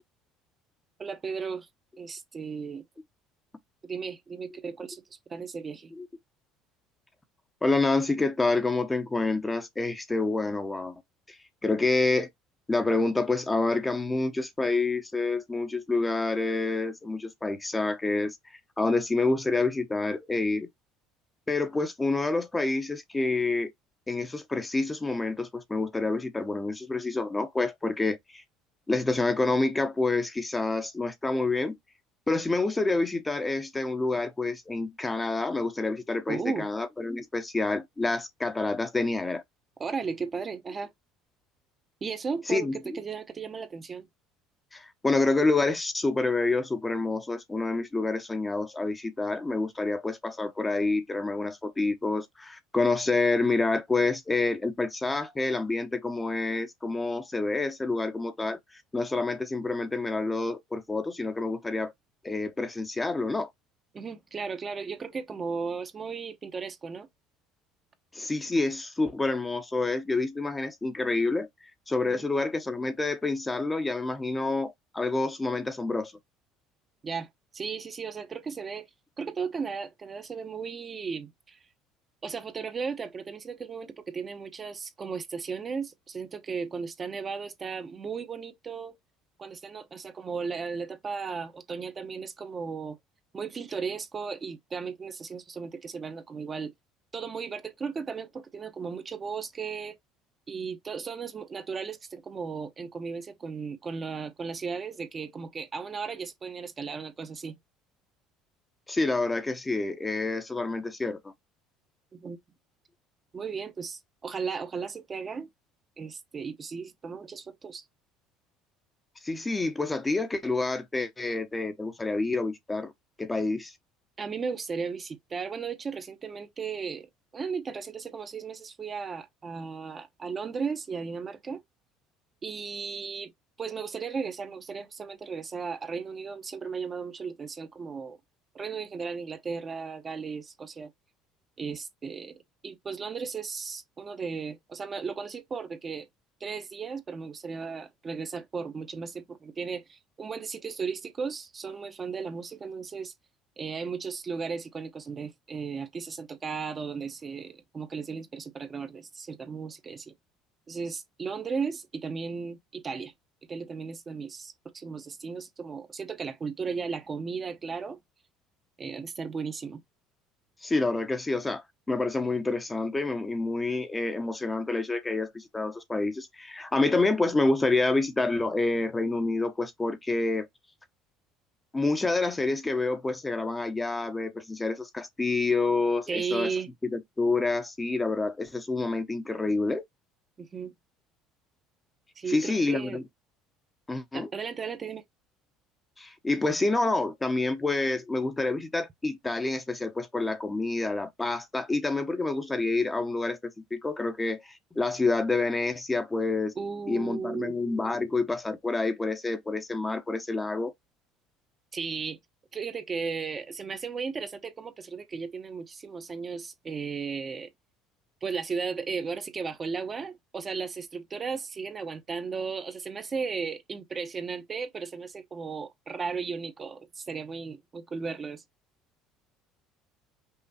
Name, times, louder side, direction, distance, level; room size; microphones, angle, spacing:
voice 1, 1.0-1.7 2.0-2.8 3.8-5.0 5.3-5.9 36.3-36.7 39.8-40.9 42.0-44.1 63.9-67.1 72.1-72.2 77.0-77.3 77.5-78.9 79.2-81.6 82.2-88.9 89.4-93.0 93.3-96.7 97.1-100.0 100.5-107.5 112.1-112.4 113.3-115.5 116.0-117.8 124.2-131.6 132.4-133.3 133.6-138.2 138.5-140.9 141.6-146.1 146.4-153.1 153.6-160.1 160.7-163.1 163.5-168.0 168.8-169.8 186.1-186.7 190.4-190.7 192.2-193.0 194.1-195.0 206.6-207.6 211.7-212.2 212.5-217.5 218.2-228.4, right 5 dB, 30° right, 0.8 m, -35 dB
voice 2, 7.6-11.0 11.3-12.3 12.7-18.4 18.8-20.7 21.5-23.7 24.1-28.4 28.9-31.8 32.3-39.4 42.5-43.0 44.7-58.6 58.9-61.9 62.2-63.5 68.1-71.5 71.9-76.1 108.9-111.2 119.2-122.9 123.2-123.7 170.6-180.5 181.7-186.5 186.8-189.8 192.3-193.0 193.9-194.3 196.0-206.5 206.9-210.7, left 3 dB, 15° left, 0.8 m, -28 dB
5.7 x 2.0 x 4.0 m
supercardioid pair, 110°, 0 cm